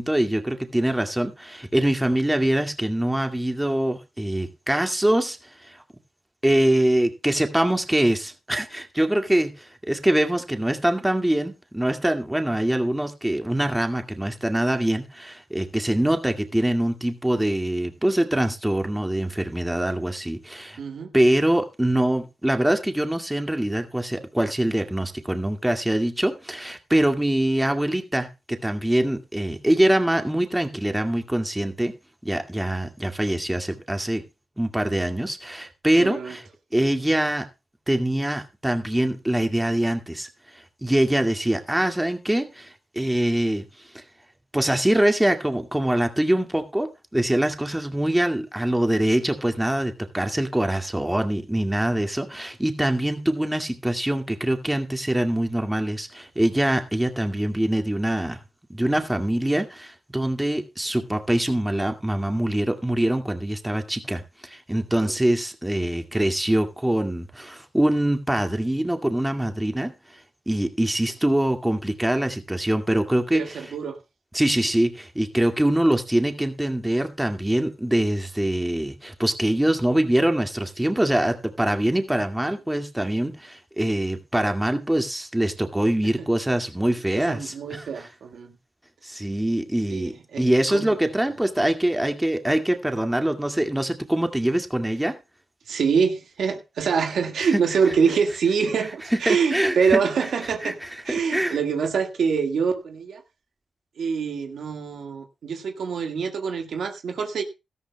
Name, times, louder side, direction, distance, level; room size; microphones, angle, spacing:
voice 1, 0.0-5.8 6.4-20.8 21.1-31.9 32.2-34.2 34.6-36.4 36.7-37.5 37.9-40.3 40.8-43.7 43.9-44.0 44.5-58.4 58.7-69.9 70.5-73.6 74.3-87.8 89.0-95.2 97.5-97.6 99.3-100.0 100.6-101.6, right 1 dB, 10° right, 2.0 m, -24 dB
voice 2, 20.8-21.1 36.0-36.4 65.0-65.1 73.3-74.0 86.0-86.3 87.2-88.5 89.9-90.9 95.7-100.8 101.1-103.2 104.0-107.4, right 6 dB, 80° right, 1.7 m, -25 dB
17.0 x 13.0 x 2.2 m
cardioid pair, 50°, 0 cm